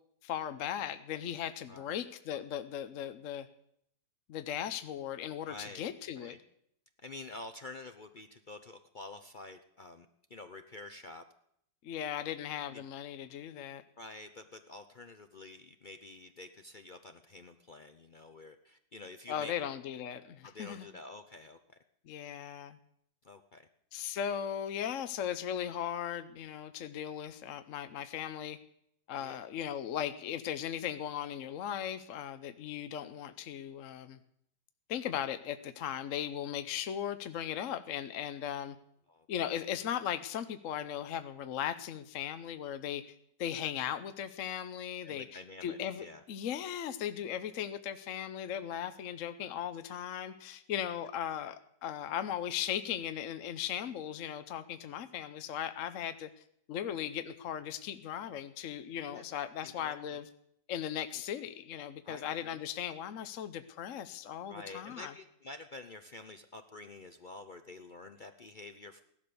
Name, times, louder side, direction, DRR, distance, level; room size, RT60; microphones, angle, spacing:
voice 1, 0.2-3.5 4.3-6.4 11.8-13.8 19.3-20.9 22.0-22.8 23.9-28.6 29.1-34.2 34.9-38.8 39.3-43.0 43.4-51.6 51.8-56.3 56.7-60.3 60.7-65.1, left 10 dB, 60° left, 11 dB, 0.9 m, -37 dB
voice 2, 1.7-2.0 5.5-5.9 6.2-6.4 7.0-11.2 12.7-12.8 14.0-19.5 20.4-21.8 23.2-23.7 29.2-29.4 39.1-39.3 45.0-46.2 59.1-59.2 59.6-60.2 62.0-62.5 64.5-69.0, left 2 dB, 75° left, 7 dB, 0.4 m, -48 dB
17.0 x 12.0 x 6.9 m, 0.73 s
omnidirectional pair, 2.0 m